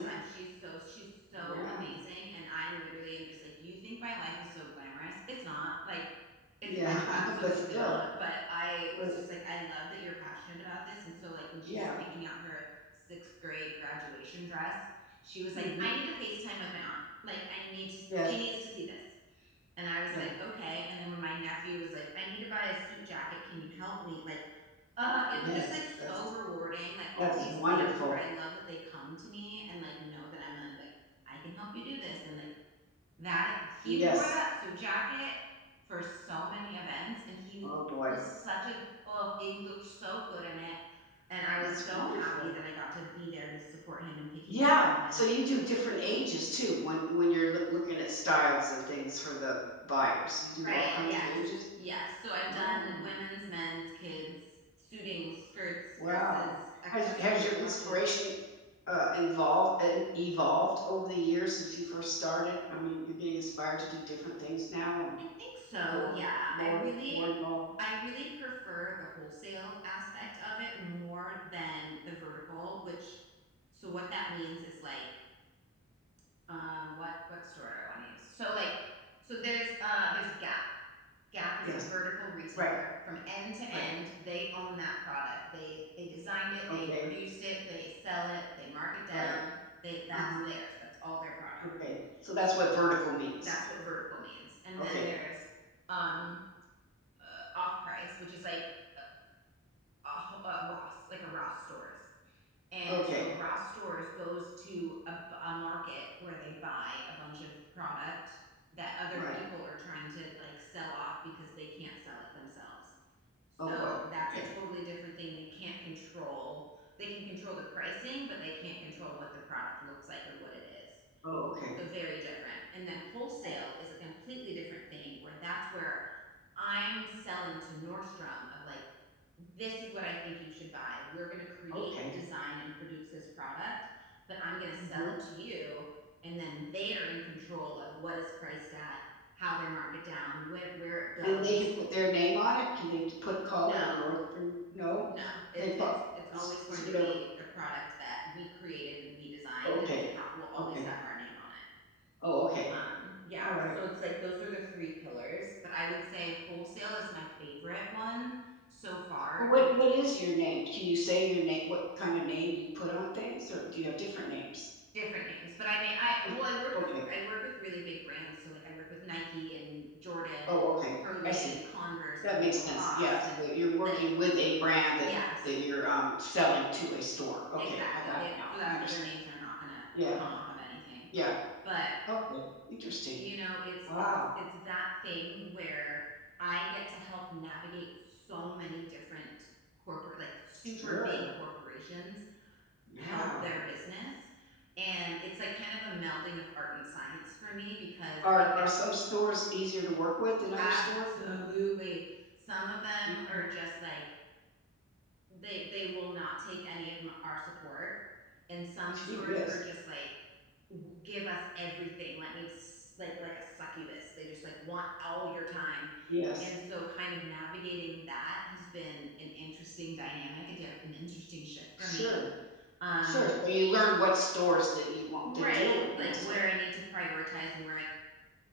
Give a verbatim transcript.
but she's so she's so Yeah. amazing, and I literally am just like, "You think my life is so glamorous?" It's not, like, it's Yeah, it's but absolutely still. not, but I was But just like, "I love that you're passionate about this," and so, like, when she was Yeah. picking out her sixth grade graduation dress, she was like, "I Mhm. need to FaceTime with my aunt, like, I need to she Yes. needs to see this." And I was like, Right. "Okay," and then when my nephew was like, "I need to buy a suit jacket, can you help me?" Like, uh, it was just, like, Yes, so that's rewarding, like, all that's these things where wonderful. I love that they come to me and, like, know that I'm gonna, like, "I can help you do this," and, like, that he wore Yes. that suit jacket for so many events, and he Oh, boy. was such a oh, he looked so good in it, and I was That's so happy wonderful. that I got to be there to support him in picking it out, Yeah, and so then you do different ages too when when you're loo looking at styles of things for the buyers, you do all Right, kinds of yes. ages? Yes, so I've done Oh. women's, men's, kids, suiting, skirts, Wow. dresses, Has has accessories, your watches. inspiration, uh, involved and evolved over the years since you first started? I mean, you're getting inspired to do different things now and I think so, more yeah, I more really more involved? I really prefer the wholesale aspect of it more than the vertical, which so what that means is, like um, what what store do I wanna use? So, like so there's, uh, there's Gap. Gap is a Yes. vertical Right. retailer from end to Right. end, they own that product, they they designed it, they Okay. produced it, they sell it, they mark it Right. down, they that's Uh-huh. theirs, that's all their product. Okay, so that's what vertical means. That's what vertical means, and then Okay. there's, um, uh, off-price, which is like, uh a wh uh, Ross, like a Ross Stores, and so Okay. Ross Stores goes to a b a market where they buy a bunch of product that other Right. people are trying to, like, sell off because they can't sell it themselves. Oh, boy, So, that's a okay. totally different thing, they can't control they can control the pricing, but they can't control what the product looks like or what it is. Oh, okay. So, very different, and then wholesale is a completely different thing where that's where I'm selling to Nordstrom of, like, "This is what I think you should buy, we're gonna create, Okay. design, and produce this product, but I'm gonna sell Mhm. it to you," and then they're in control of what it's priced at, how they mark it down, where where it And they can goes. put their name on it? Can they put call it a No. Nordstrom no? No, They it's call it's it's it's always just going to whatever be the product that we created and we designed, and Okay. it ha will always Okay. have our name on it. Oh, okay. Um, yeah, Alright. so it's like those are the three pillars, but I would say wholesale is my favorite one so far Well, what bec what is your name? Can you say your name what kinda name you put on things, or do you have different names? Different names, but I may I well, I work with Okay. I work with really big brands, so, like, I work with Nike and Jordan Oh, and okay. I Hurley see. and Converse and That makes Hugo sense, yeah, Boss and, so you're like working with a brand that that Yes. you're, um, selling to a store. Okay, I Exactly, got it they now, so I that way their understand. names are not gonna Yeah. come off of anything, Yeah. but Okay, interesting. you know, it's it's Wow. it's that thing where I get to help navigate so many different corporate like, super big Sure. corporations, help Yeah. their business, and it's, like, kind of a melding of art and science for me because I Are are get some stores easier to work with than other stores? Absolutely. Some of them Mhm. are just, like they they will not take any of m our support, and some Gee stores are whiz. just like, "W give us everything, let me s" like like a succubus, they just, like, want all your time, Yes. and so kind of navigating that has been an interesting dynamic, a di an interesting shift for me. Sure. Sure, Um so you learn what stores that you want to deal Right, with like, where mostly. I need to prioritize and where I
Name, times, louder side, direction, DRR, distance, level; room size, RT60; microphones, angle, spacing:
voice 1, 0.0-6.0 6.6-12.6 13.1-14.7 15.1-19.0 19.4-24.4 25.0-30.9 31.3-32.5 33.2-35.4 35.9-37.7 38.1-45.2 50.6-51.4 51.8-54.3 54.8-55.8 56.1-58.0 65.2-67.3 67.8-73.2 73.7-75.0 76.5-78.7 79.2-80.6 81.3-89.5 89.8-91.7 93.4-95.4 95.9-96.4 97.2-98.6 98.9-99.0 100.0-102.0 102.7-108.4 108.8-112.8 113.7-116.6 117.0-120.8 121.8-126.0 126.6-128.8 129.4-135.9 136.2-139.0 139.4-141.6 143.6-144.1 145.1-145.9 146.3-147.2 147.5-151.6 152.7-158.3 158.7-159.5 164.9-173.4 173.8-174.0 175.0-175.3 177.6-179.9 180.1-181.1 181.6-182.0 183.2-183.8 184.4-186.0 186.4-189.5 189.9-192.5 193.0-198.6 200.6-200.9 201.1-202.0 202.5-204.0 205.3-207.9 208.5-210.1 210.7-216.1 216.4-222.2 222.8-223.2 225.2-227.8, right 1 dB, 35° right, -4 dB, 0.5 m, -40 dB
voice 2, 1.4-1.9 6.6-8.0 9.0-9.1 11.6-12.0 15.5-15.9 18.1-18.3 20.1-20.2 25.4-25.6 26.0-26.1 27.2-28.1 33.9-34.2 37.6-38.2 41.6-42.4 44.5-51.6 52.5-53.0 56.0-56.5 56.9-58.3 58.9-65.2 65.9-66.1 66.5-66.8 67.1-67.6 81.6-81.8 82.6-82.7 83.7-83.8 86.7-87.1 89.1-89.3 90.1-90.4 91.6-91.9 92.2-93.5 94.8-95.1 102.9-103.3 109.1-109.4 113.6-113.9 114.3-114.4 121.2-121.8 131.7-132.1 134.8-135.1 141.2-145.1 145.6-145.9 146.4-147.1 149.6-150.0 150.6-150.9 152.2-152.7 153.4-153.7 159.4-164.7 170.5-171.0 171.2-171.5 172.2-175.1 175.4-178.9 179.9-180.2 181.1-181.3 182.1-183.2 183.9-184.3 190.8-191.2 192.9-193.5 198.2-201.0 203.0-203.4 209.1-209.6 216.1-216.5 221.8-222.2 223.1-226.4, equal, 70° left, -5 dB, 0.8 m, -32 dB
3.9 x 2.1 x 2.2 m, 1.1 s
head